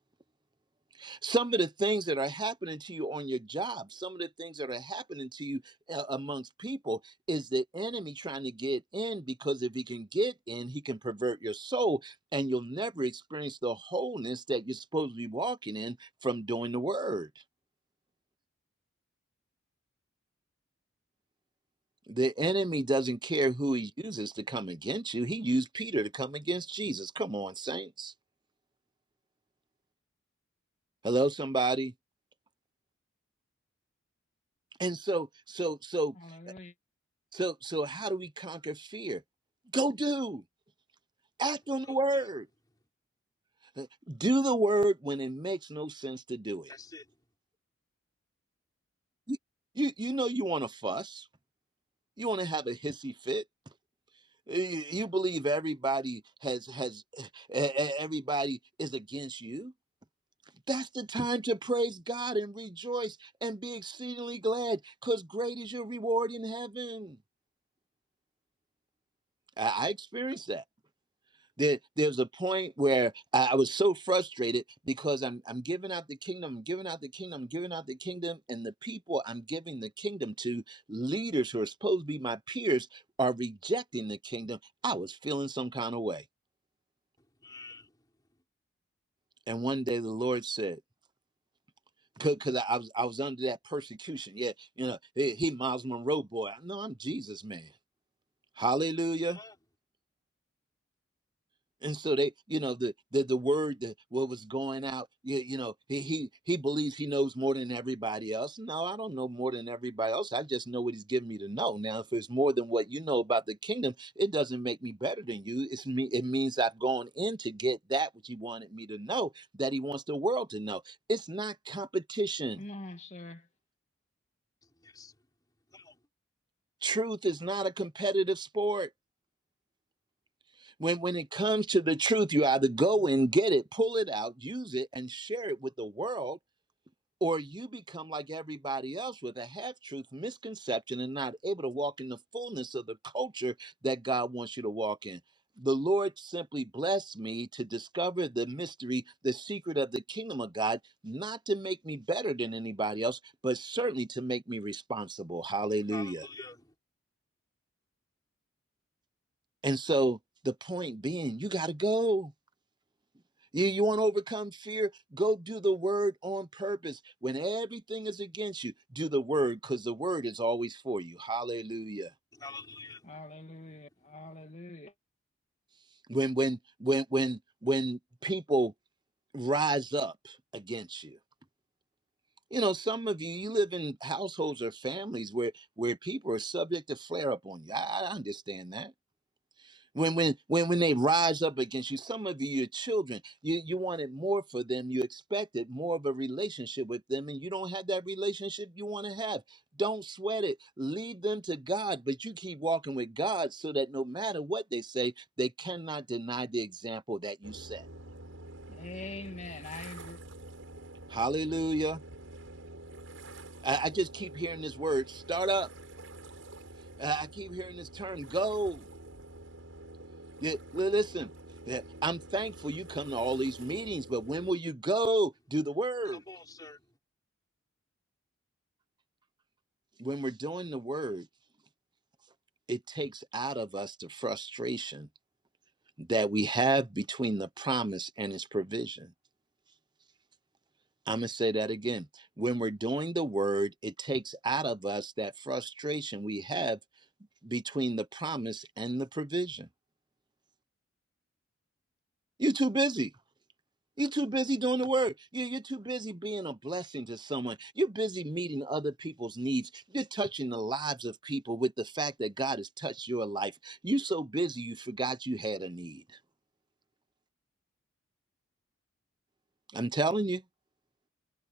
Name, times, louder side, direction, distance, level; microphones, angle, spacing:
voice 1, 1.0-17.3 22.1-28.1 31.0-31.9 34.8-36.2 37.3-39.2 39.7-40.4 41.4-42.5 43.8-46.7 49.3-49.4 49.8-51.2 52.2-53.4 54.5-59.7 60.7-67.2 69.6-70.6 71.6-86.2 89.5-90.8 92.2-97.7 98.6-99.4 101.8-122.6 126.8-128.9 130.6-136.4 137.2-145.2 145.6-156.2 159.6-160.2 160.4-162.3 163.5-172.1 176.1-178.7 179.3-181.2 182.5-188.9 189.6-199.4 199.8-207.8 211.1-212.0 213.6-215.7 217.0-218.9 220.4-221.3 221.7-226.2 230.0-231.3 232.7-235.1 236.0-239.1 241.1-246.8 247.4-249.7 252.4-253.1 254.0-266.0 269.7-270.4, right 2 dB, 20° right, 0.8 m, -31 dB
voice 2, 36.2-36.7 122.6-123.5 173.0-174.9 208.7-210.2, left 2 dB, 35° left, 2.0 m, -44 dB
voice 3, 41.8-42.3 46.7-47.2 87.2-88.0 99.2-99.6 124.6-125.2 125.7-126.0 155.9-156.7 172.3-173.2 173.6-174.4 226.0-226.9, left 3 dB, 20° left, 5.5 m, -48 dB
sound 1, 207.4-224.5, right 2 dB, 80° right, 7.3 m, -48 dB
head